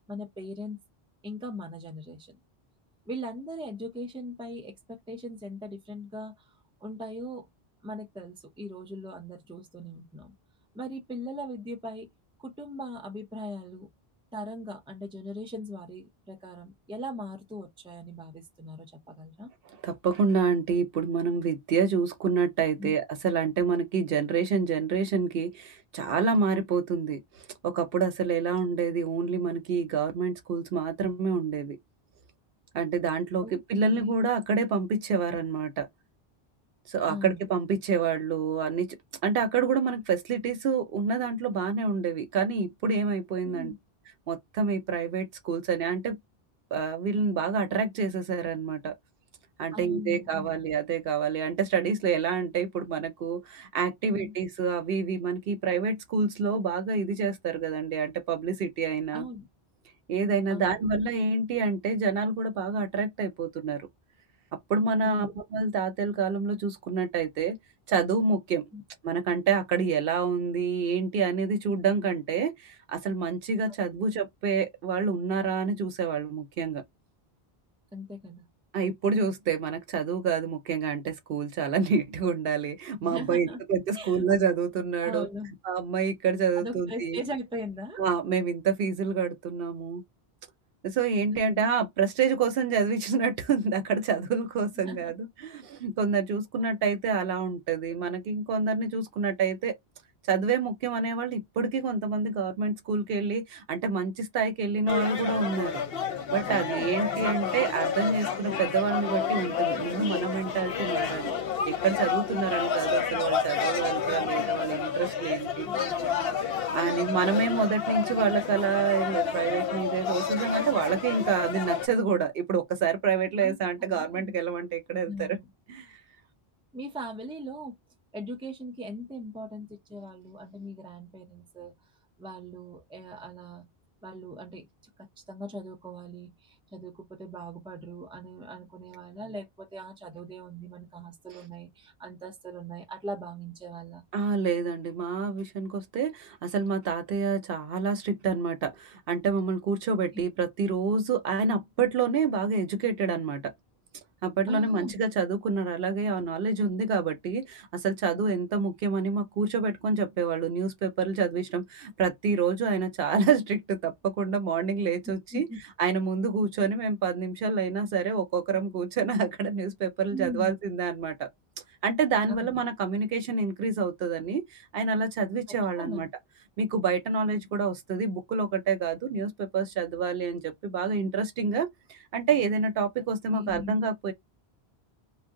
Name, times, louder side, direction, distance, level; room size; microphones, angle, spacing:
voice 1, 0.1-0.8 1.2-2.4 3.1-6.3 6.8-7.5 7.8-10.3 10.7-12.1 12.4-13.9 14.3-19.5 22.8-22.9 33.4-33.5 33.8-34.1 37.1-37.4 43.4-43.8 49.7-50.6 54.0-54.4 59.1-59.5 60.5-60.8 65.0-65.3 68.7-68.8 77.9-78.5 83.0-83.6 83.9-84.3 85.0-85.5 86.6-88.0 91.3-91.7 94.8-95.1 106.5-107.4 110.8-111.2 115.6-116.4 116.9-117.3 123.4-123.6 123.9-124.4 125.1-125.5 126.7-127.8 128.1-131.7 132.2-133.7 134.0-134.7 135.0-144.0 154.5-154.9 165.1-165.6 170.1-170.5 172.3-172.6 175.8-176.1 183.3-183.8, equal, 5° right, 0.5 m, -39 dB
voice 2, 19.8-31.8 32.7-35.9 36.9-39.0 39.2-43.7 44.3-46.2 46.7-48.9 49.6-59.3 60.1-63.8 64.7-67.6 67.9-68.6 69.0-76.8 78.7-85.3 85.6-87.2 88.0-90.0 90.8-99.7 100.3-105.8 106.3-111.3 111.7-115.7 116.7-125.3 125.7-125.9 144.1-153.5 154.2-165.5 165.8-171.3 171.8-176.1 176.6-184.1, right 5 dB, 70° right, 0.7 m, -28 dB
sound 1, 104.9-121.9, left 7 dB, 75° left, 0.9 m, -30 dB
2.6 x 2.0 x 3.5 m
omnidirectional pair, 1.0 m